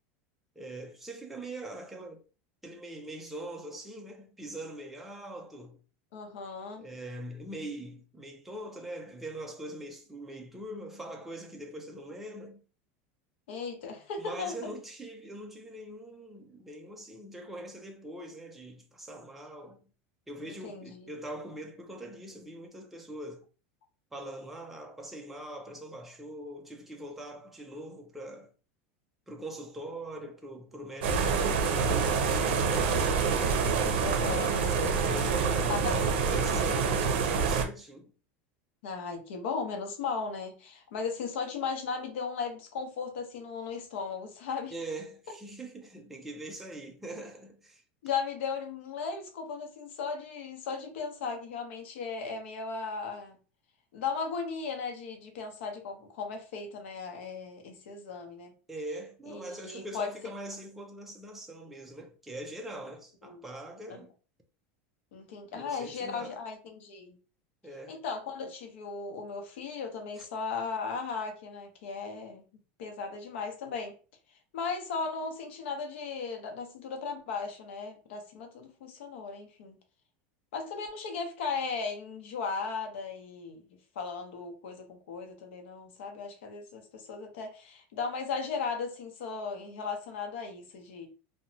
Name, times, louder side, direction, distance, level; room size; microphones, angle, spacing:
voice 1, 0.6-2.2 2.6-5.8 6.8-12.6 14.2-19.8 20.3-23.5 24.1-28.5 29.3-31.4 31.7-33.2 35.1-38.1 44.7-47.8 58.7-64.1 65.5-66.4 67.6-68.0 70.2-70.3, right 1 dB, 5° right, 0.3 m, -42 dB
voice 2, 6.1-6.9 13.5-14.6 20.4-21.1 34.0-35.3 35.7-36.0 38.8-44.7 48.0-53.4 53.9-58.5 59.3-60.1 63.2-63.4 63.9-64.0 65.1-67.2 67.9-72.4 72.8-74.0 74.5-79.8 80.5-83.6 84.0-91.1, left 5 dB, 85° left, 0.7 m, -36 dB
sound 1, 31.0-37.7, right 5 dB, 65° right, 0.6 m, -27 dB
2.9 x 2.1 x 2.6 m
supercardioid pair, 180°, 6 cm